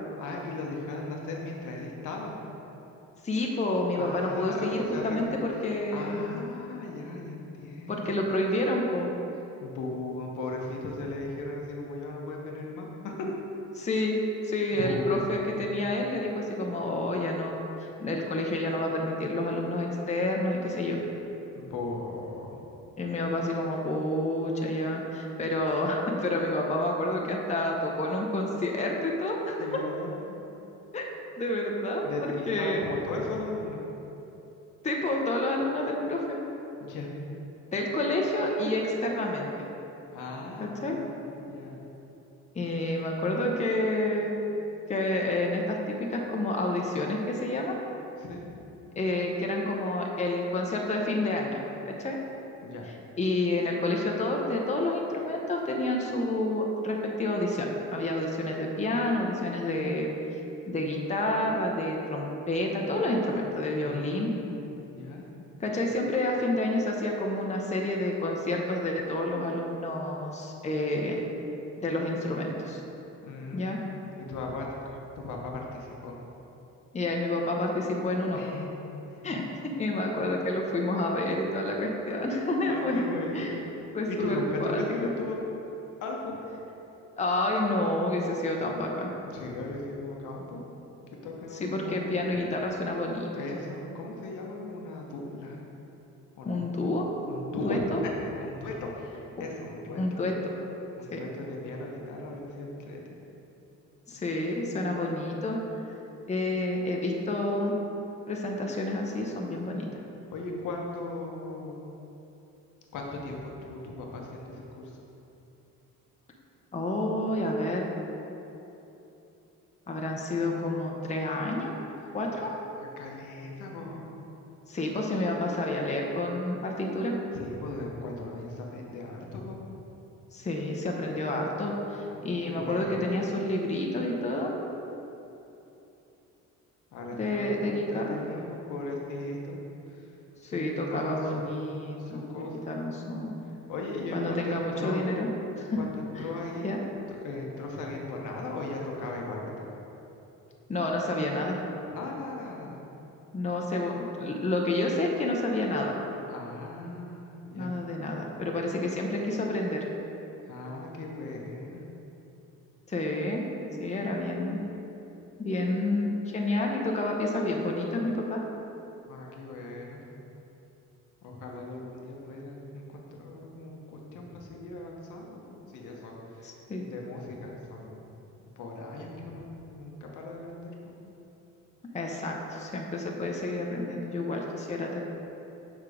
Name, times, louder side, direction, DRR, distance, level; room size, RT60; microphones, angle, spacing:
voice 1, 0.2-2.4 3.9-5.2 5.5-8.3 9.6-13.3 14.7-15.5 21.5-22.6 29.6-30.3 32.0-33.8 36.8-37.2 40.1-41.1 41.5-41.7 48.2-48.4 52.6-52.8 63.8-65.3 73.2-74.7 75.1-76.1 78.3-78.7 82.6-83.6 84.1-85.5 86.0-86.4 89.3-90.6 91.2-92.4 93.3-95.6 96.4-96.7 97.3-100.0 101.0-103.0 110.3-111.8 112.9-115.0 122.3-122.5 123.0-124.1 127.3-129.6 132.1-133.2 136.9-139.6 139.9-140.1 140.5-141.6 142.0-142.7 143.7-145.1 145.8-146.7 147.1-149.7 151.9-152.8 156.3-157.7 160.5-161.8 169.1-170.0 171.2-176.5 176.8-178.0 178.6-180.9, left 2 dB, 80° left, -1 dB, 1.0 m, -37 dB
voice 2, 3.2-6.2 7.9-9.1 13.7-14.2 14.4-21.0 23.0-29.7 30.9-31.1 31.4-32.8 34.8-36.4 37.7-39.7 40.6-41.0 42.5-44.3 44.9-47.8 49.0-52.2 53.2-60.1 60.7-64.3 65.6-71.3 71.8-72.8 73.5-73.8 76.9-78.4 79.2-79.4 79.8-83.0 83.3-83.5 83.9-84.8 87.2-89.1 91.6-93.4 96.4-97.0 97.6-98.0 100.0-100.6 101.1-101.2 104.1-105.6 106.3-107.7 108.3-109.9 116.7-117.9 119.9-121.8 122.1-122.5 124.7-127.2 130.3-134.5 137.2-138.2 140.4-143.4 144.1-145.3 145.6-145.8 146.1-146.3 146.6-146.8 150.7-151.6 153.3-156.0 157.5-159.8 162.9-163.4 163.8-164.6 165.4-168.4 176.4-176.9 181.9-185.0, left 1 dB, 25° left, 0 dB, 0.7 m, -29 dB
6.7 x 3.6 x 4.9 m, 3.0 s
cardioid pair, 90°, 30 cm